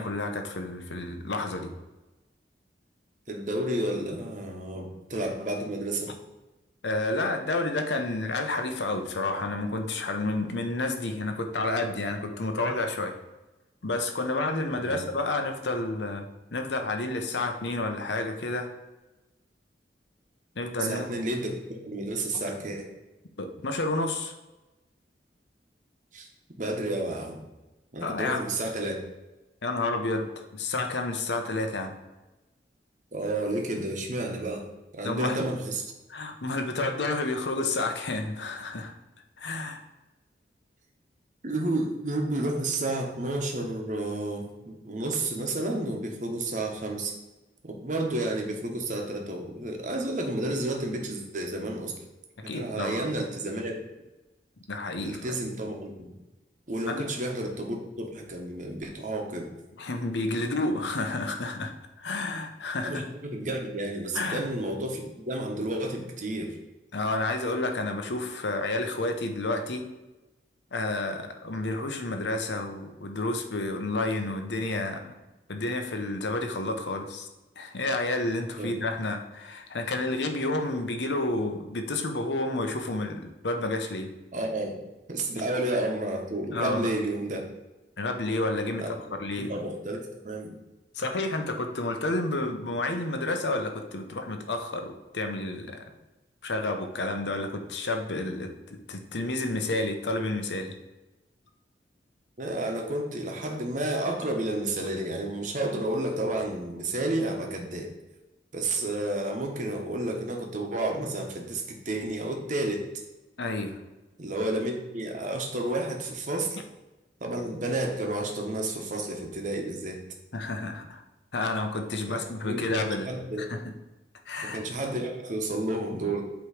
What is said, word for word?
كلها كانت في ال- في اللحظه دي. الدوري ولا بتلعب بعد المدرسة؟ آه لا، الدوري ده كان العيال حريفه قوي بصراحه، انا ما كنتش حر- من, من الناس دي، انا كنت على قد يعني، كنت متواضع شويه. بس كنا بعد المدرسه اه. بقى نفضل نفضل قاعدين للساعه اتنين ولا حاجه كده، نفضل الساعة اتنين ليه؟ انت كنت في المدرسة الساعة كام؟ اتناشر ونص. بدري أوي يا عم. أنا اه كنت بخرج يا الساعة تلاتة. يا نهار ابيض، الساعه كام؟ الساعه تلاتة يعني؟ اه ليه كده؟ اشمعنى بقى؟ عندنا امال تمن حصص. امال بتوع الضرب بيخرجوا الساعه كام؟ دول بيروحوا الساعة اتناشر ونص مثلا وبيخرجوا الساعة خمسة، وبرضه يعني بيخرجوا الساعة تلاتة و... عايز أقول لك المدارس دلوقتي مبقتش زي زمان أصلا. احنا اكيد على أيامنا طبعا. التزامات، ده حقيقي. تلتزم طبعا. واللي ما كانش انا بيحضر الطابور الصبح كان بيتعاقب. بيجلدوه. مش الجانب يعني، بس كان الموضوع فيه التزام عن دلوقتي بكتير. اه انا عايز اقول لك، انا بشوف عيال اخواتي دلوقتي آه ما بيروحوش المدرسه، والدروس اونلاين، والدنيا الدنيا في الزبادي خلاط خالص. ايه يا عيال اللي انتوا فيه ده؟ احنا احنا كان الغيب يوم بيجيله بيتصلوا بابوه وامه يشوفوا من الواد ما جاش ليه. اه بس بالعمل ايه يا عمر على طول اه غاب ليه والله، اليوم ده؟ غاب ليه ولا جه لا متاخر لا، ليه. مختلف تماما. صحيح انت كنت ملتزم ب- بمواعيد المدرسة، ولا كنت بتروح متأخر وبتعمل ال- شغب والكلام ده، ولا كنت الشاب ال- الت- التلميذ المثالي، الطالب المثالي؟ لا انا كنت الى حد ما اقرب الى المثاليه، يعني مش هقدر اقول لك طبعا مثالي ابقى كداب، بس آه، ممكن اقول لك ان انا كنت بقعد مثلا في الديسك التاني او التالت، ايوه. اللي هو لمني اشطر واحد في الفصل. طبعا البنات كانوا اشطر ناس في الفصل في ابتدائي بالذات. انا ما كنتش ما بسمح كانش بكده ابدا. حد ما كانش حد يعرف يوصل لهم دول.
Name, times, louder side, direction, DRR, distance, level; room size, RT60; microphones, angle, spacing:
voice 1, 0.0-1.7 6.8-13.1 13.8-18.7 20.6-21.1 23.4-24.3 28.0-28.4 29.6-31.9 35.0-35.5 36.1-38.9 39.4-39.8 52.5-53.1 54.7-55.3 56.9-57.1 59.8-63.0 64.1-64.5 66.9-69.8 70.7-75.2 75.5-77.3 77.6-84.1 86.5-86.9 88.0-89.5 90.9-95.9 96.4-100.7 113.4-113.8 120.3-121.0 121.3-123.1 123.4-123.7 124.3-124.6, left 2 dB, 80° left, 5 dB, 0.9 m, -30 dB
voice 2, 3.3-6.1 14.7-15.0 20.8-22.9 26.1-26.3 26.6-27.4 27.9-29.0 33.1-34.6 34.9-35.8 41.4-47.1 47.8-51.9 52.4-53.7 55.0-56.1 56.7-59.5 62.8-66.5 78.6-78.8 84.3-84.8 85.1-87.5 88.8-90.6 102.4-107.9 108.5-112.8 114.2-116.6 117.2-120.0 122.1-122.7 123.0-123.4 124.4-126.2, right 1 dB, 45° right, 1 dB, 1.1 m, -31 dB
8.1 x 3.2 x 4.9 m, 1.1 s
head